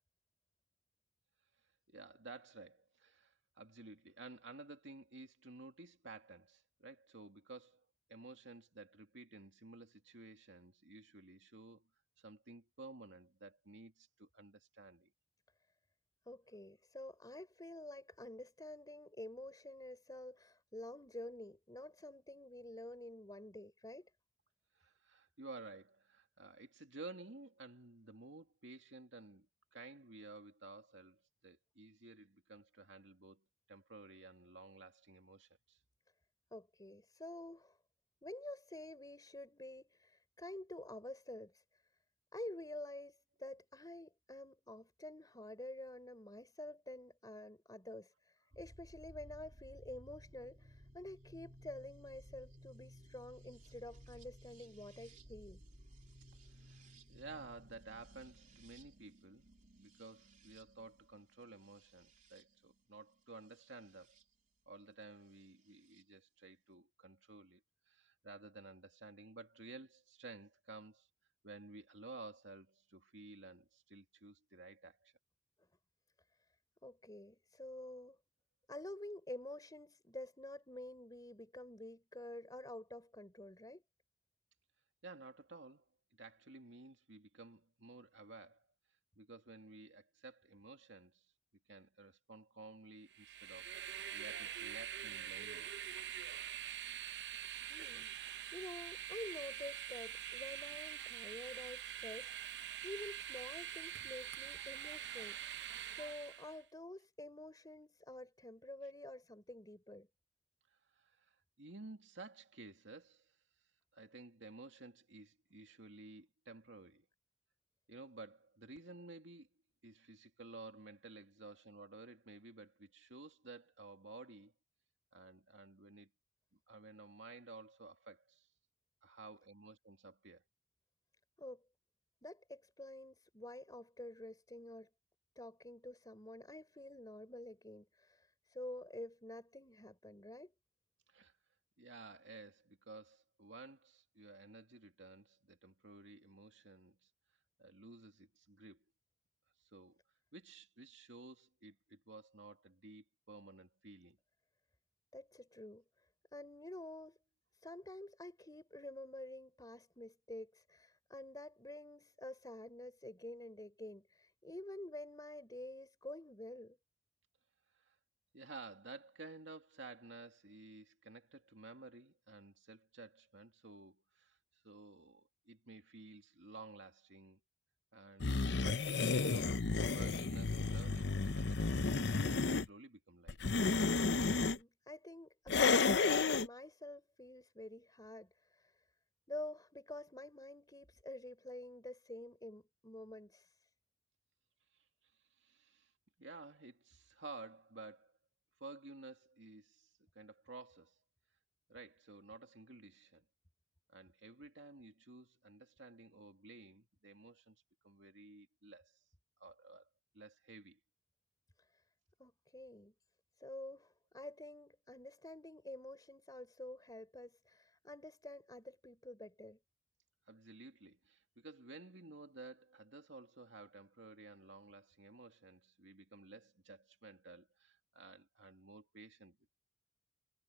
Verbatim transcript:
Yeah, that's right. Absolutely. And another thing is to notice patterns, right? So, because emotions that repeat in similar situations usually show something permanent that needs to understanding. Okay, so I feel like understanding emotion is a long journey, not something we learn in one day, right? You are right. Uh, it's a journey, and the more patient and kind we are with ourselves, the easier it becomes to handle both temporary and long lasting emotions. Okay, so when you say we should be kind to ourselves, I realize that I am often harder on myself than on others, especially when I feel emotional and I keep telling myself to be strong instead of understanding what I feel. Yeah, that happens to many people because we are taught to control emotions, right? So, not to understand them. All the time, we, we, we just try to control it rather than understanding. But real strength comes when we allow ourselves to feel and still choose the right action. Okay, so allowing emotions does not mean we become weaker or out of control, right? Yeah, not at all. It actually means we become more aware because when we accept emotions, we can respond calmly instead of react- reacting blindly. Hmm. You know, I noticed that when I am tired or stressed, even small things make me emotional. So, are those emotions are temporary or something deeper? In such cases, I think the emotions is usually temporary, you know, but the reason maybe is physical or mental exhaustion, whatever it may be, but which shows that our body and and when it uh, when our mind also affects how emotions appear. Oh, that explains why after resting or talking to someone, I feel normal again. So, if nothing happened, right? Yeah, yes, because once your energy returns, the temporary emotions uh, loses its grip. So, which which shows it it was not a deep permanent feeling. That's true. And you know, sometimes I keep remembering past mistakes, and that brings a sadness again and again, even when my day is going well. Yeah, that kind of sadness is connected to memory and self-judgment. So, so it may feels long-lasting, and but without awareness and learning, the feeling slowly become lighter. Hmm, I think forgiving myself feels very hard, though, because my mind keeps uh, replaying the same em- moments. Yeah, it's hard, but forgiveness is a kind of process, right? So, not a single decision. And every time you choose understanding over blame, the emotions become very less or, or less heavy. Okay, so I think understanding emotions also help us understand other people better. Absolutely. Because when we know that others also have temporary and long lasting emotions, we become less judgmental and, and more patient with.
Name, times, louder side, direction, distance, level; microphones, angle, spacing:
voice 1, 1.9-11.8 12.2-15.1 24.7-29.5 29.7-35.8 56.5-59.5 59.7-64.2 64.7-67.6 67.9-71.1 71.4-75.1 85.0-85.9 86.2-88.7 89.2-91.3 91.7-93.8 94.1-95.7 110.7-113.4 113.9-117.1 117.9-119.5 119.8-124.5 125.1-126.1 126.7-128.5 129.0-130.4 141.1-141.4 141.8-147.1 147.6-148.8 149.6-150.0 150.3-154.2 167.7-168.0 168.3-177.4 177.9-183.6 186.1-186.3 195.4-195.9 196.2-198.1 198.6-201.0 201.7-203.2 203.9-209.0 209.4-209.9 210.1-210.8 220.3-229.4, right 3 dB, 90° right, 2.3 m, -54 dB
voice 2, 16.3-24.1 36.5-37.8 38.2-41.8 42.3-55.6 76.8-78.2 78.7-83.8 97.7-98.1 98.5-105.7 105.9-110.1 131.4-131.6 132.2-134.9 135.4-140.5 155.1-155.8 156.3-157.2 157.6-166.8 184.3-188.9 189.3-193.7 211.6-211.8 212.2-212.9 213.4-219.6, left 1 dB, 20° left, 3.9 m, -49 dB
sound 1, 48.5-64.2 65.4-66.0, right 1 dB, 45° right, 3.7 m, -59 dB
Train, 93.1-106.6, right 10 dB, 65° right, 0.8 m, -45 dB
sound 2, 178.2-182.7 183.3-184.6 185.5-186.5, left 4 dB, 65° left, 0.8 m, -32 dB
head